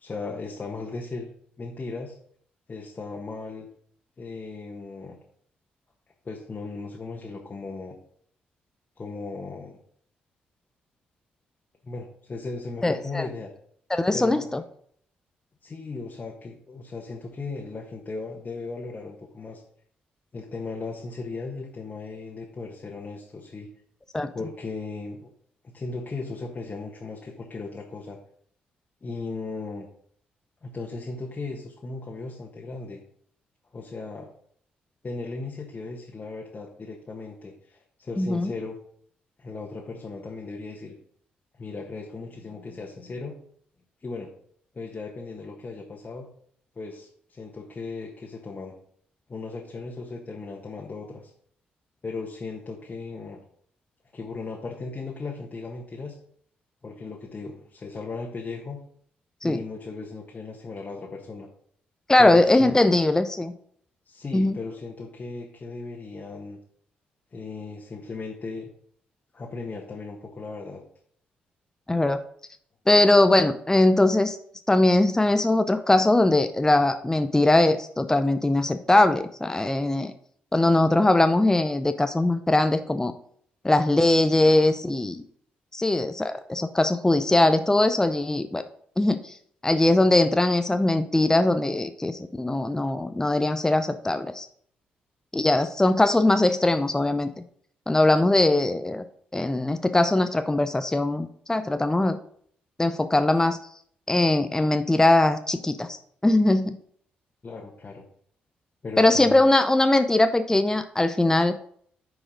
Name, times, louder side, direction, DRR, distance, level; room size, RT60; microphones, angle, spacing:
voice 1, 0.0-1.3 1.6-2.1 2.7-3.7 4.2-5.2 6.2-8.0 9.0-9.8 11.8-13.5 14.1-14.6 15.6-19.6 20.3-23.7 24.3-25.3 25.7-28.2 29.0-29.9 30.6-33.0 33.7-34.3 35.0-38.8 39.4-40.9 41.6-43.3 44.0-44.3 44.7-46.3 46.7-48.7 49.3-51.3 52.0-53.4 54.1-56.2 56.8-58.8 59.4-61.5 62.2-62.8 64.0-66.6 67.3-68.7 69.3-70.8 107.4-108.0 108.8-109.4, left 3 dB, 35° left, -1 dB, 1.5 m, -37 dB
voice 2, 12.8-13.2 13.9-14.6 24.1-24.3 38.2-38.5 59.4-59.6 62.1-63.5 64.3-64.6 71.9-72.2 72.9-74.4 74.7-80.1 80.5-83.1 83.6-85.2 85.7-88.6 89.0-89.3 89.6-94.5 95.3-97.3 97.9-99.0 99.3-102.2 102.8-103.6 104.1-106.0 106.2-106.8 109.0-111.6, left 2 dB, 10° left, 9 dB, 0.6 m, -21 dB
9.7 x 5.0 x 3.8 m, 0.62 s
figure-of-eight pair, 40°, 5 cm